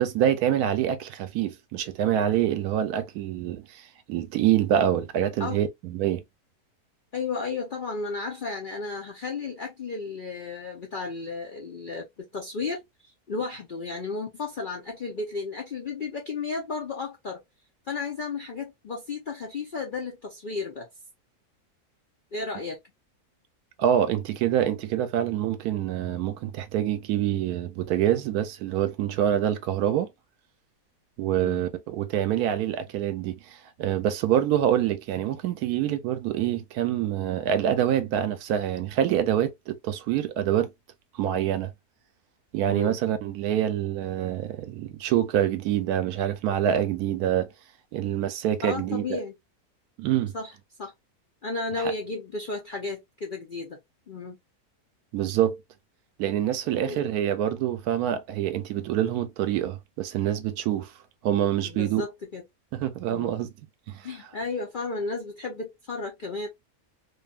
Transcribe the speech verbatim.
بس ده يتعمل عليه أكل خفيف، مش هيتعمل عليه اللي هو الأكل التقيل بقى والحاجات اللي اه، هي الجنبية. ايوه ايوه طبعا، ما انا عارفه يعني، انا هخلي الاكل ال- بتاع ال- ال- التصوير لوحده، يعني منفصل عن اكل البيت، لان اكل البيت بيبقى كميات برضو اكتر. فانا عايزه اعمل حاجات بسيطه خفيفه ده للتصوير بس. ايه رايك؟ اه انت كده انت كده فعلا ممكن آه، ممكن تحتاجي تجيبي بوتاجاز بس اللي هو اتنين شعلة ده الكهرباء و... وتعملي عليه الأكلات دي. آه، بس برضو هقولك يعني ممكن تجيبي لك برضو ايه كم آه، الأدوات بقى نفسها، يعني خلي أدوات التصوير أدوات معينة. يعني مم. مثلا اللي هي ال- الشوكة جديدة، مش عارف معلقة جديدة، المساكة اه جديدة. طبيعي. امم صح صح. انا ناويه اجيب شويه حاجات كده جديده. مم. بالظبط. لأن الناس في الآخر هي برضو فاهمة، هي انتي بتقولي لهم الطريقة بس الناس بتشوف هما مش بيدوق. بالظبط كده. فاهمة قصدي؟ ايوه فاهمه، الناس بتحب تتفرج كمان.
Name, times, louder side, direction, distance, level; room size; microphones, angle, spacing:
voice 1, 0.0-3.8 4.1-6.2 23.8-30.1 31.2-33.4 33.8-40.7 41.2-41.7 42.5-47.5 47.9-49.2 50.0-50.3 55.1-55.6 56.2-60.9 61.2-62.0 62.7-63.5 63.9-64.1, right 10 dB, 80° right, 1.1 m, -26 dB
voice 2, 7.1-17.4 17.9-20.9 22.3-22.8 31.4-31.6 42.7-43.0 48.6-49.3 50.3-50.5 50.8-50.9 51.4-53.8 54.1-54.4 56.7-57.1 61.6-62.4 63.1-63.3 64.0-66.5, left 4 dB, 60° left, 0.5 m, -33 dB
2.7 x 2.6 x 2.3 m
omnidirectional pair, 1.6 m